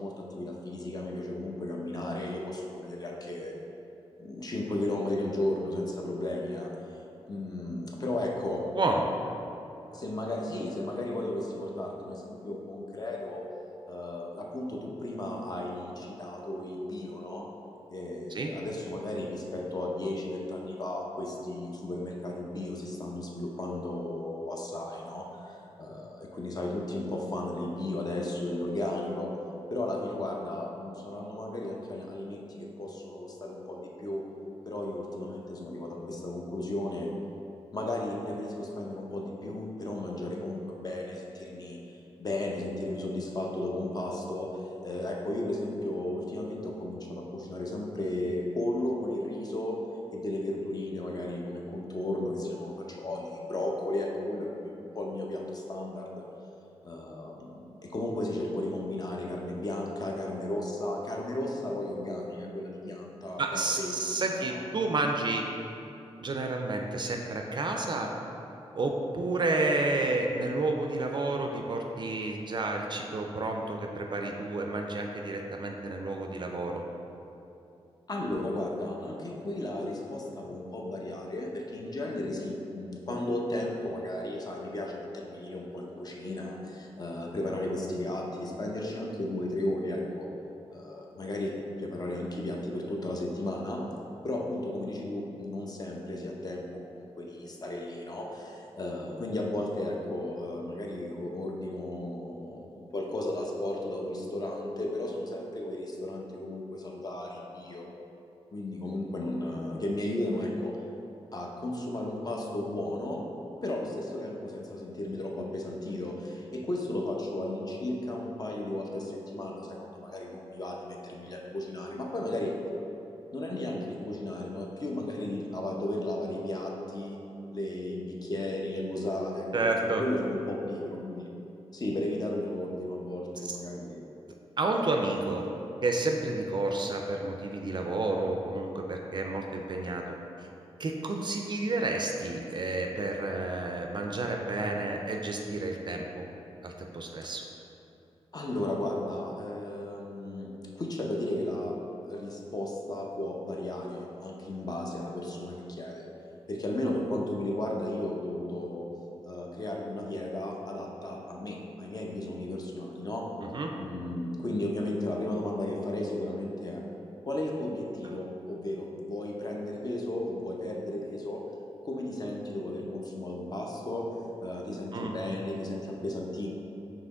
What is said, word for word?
molta attività fisica, mi piace comunque camminare, posso correre anche cinque chilometri al giorno senza problemi, eh. Mhmm, però ecco, Buono. se magari sì, se magari poi dovessi portarti un esempio concreto, uhm, appunto tu prima hai citato il vino, no, ehm, Sì? adesso magari rispetto a dieci, venti anni fa questi supermercati bio si stanno sviluppando assai, no, uhm, e quindi sai tutti un po' fan del bio adesso, dell'organico, però alla fine guarda, mhmm, saranno magari anche a alimenti che possono costare un po' di più, però io ultimamente sono arrivato a questa conclusione: magari preferisco spendere un po' di più, però mangiare comunque bene, sentirmi bene, sentirmi soddisfatto dopo un pasto. Ehm, ecco, io per esempio ultimamente ho cominciato a cucinare sempre pollo con il riso e delle verdurine, magari come contorno, che siano fagioli, broccoli, ecco quello è un po' il mio piatto standard. Uhm, e comunque sì, cerco di combinare carne bianca, carne rossa, carne rossa poi organica, quella di pianta, Ma s cappretto. senti, tu mangi generalmente sempre a casa oppure nel luogo di lavoro ti porti già il cibo pronto che prepari tu e mangi anche direttamente nel luogo di lavoro? Allora guarda, anche qui la risposta può un po' variare, perché in genere sì, mhmm, quando ho tempo magari, sai, mi piace mettermi lì un po' in cucina, uhm, preparare questi piatti, spenderci anche due, tre ore, ecco, uhm, magari preparare anche i piatti per tutta la settimana, però appunto come dici tu, non sempre si ha tempo comunque di stare lì, no, uhm, quindi a volte ecco, uhm, magari o ordino qualcosa da asporto da un ristorante, però sono sempre quei ristoranti comunque salutari, bio. Quindi comunque non che mi aiutano, ecco, a consumare un pasto buono, però allo stesso tempo senza sentirmi troppo appesantito. E questo lo faccio all'incirca un paio di volte a settimana, sai, quando magari non mi va di mettermi lì a cucinare, ma poi magari non è neanche di cucinare, ma è più magari lava dover lavare i piatti, le i bicchieri, le posate, ecco, su Certo. quello sono un po' pigro, quindi sì, per evitare l'ordino a volte magari A un tuo amico che è sempre di corsa per motivi di lavoro o comunque perché è molto impegnato, che consigli gli daresti, ehm, per eh, mangiare bene e gestire il tempo al tempo stesso? allora guarda, ehm, qui c'è da dire che la risposta può variare anche in base alla persona che chiede, perché almeno per quanto mi riguarda io ho dovuto, ehm, creare una dieta adatta a me, ai miei bisogni personali, no, Mh-mh. mhmm, quindi ovviamente la prima domanda che farei sicuramente è: qual è il tuo obiettivo? Ovvero, vuoi prendere peso o vuoi perdere peso? Come ti senti dopo aver consumato un pasto? Ehm, ti senti Mh. bene, ti senti appesantito?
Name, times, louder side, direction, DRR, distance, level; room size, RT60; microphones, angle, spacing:
voice 1, 0.0-3.6 4.2-7.0 7.3-8.6 9.9-13.4 13.9-17.5 17.9-29.3 29.7-34.2 34.6-37.1 37.7-49.8 50.1-56.3 56.8-64.0 64.3-64.6 78.1-90.3 90.7-91.5 91.8-93.8 94.2-107.9 108.5-110.7 111.3-113.2 113.6-122.5 123.3-127.2 127.5-129.7 130.0-131.3 131.7-134.0 148.3-151.7 152.0-156.1 156.5-158.9 159.2-163.2 163.8-166.8 167.3-171.4 171.8-174.1 174.4-176.5, left 1 dB, 35° left, -1 dB, 0.7 m, -34 dB
voice 2, 63.4-65.5 66.2-68.1 68.7-76.8 129.5-130.0 133.4-133.6 134.6-135.5 135.8-140.0 140.4-140.5 140.8-146.3 146.6-147.4 163.5-163.7 174.9-175.1, right 2 dB, 45° right, 2 dB, 0.4 m, -30 dB
5.0 x 2.9 x 3.6 m, 2.8 s
cardioid pair, 75°, 11 cm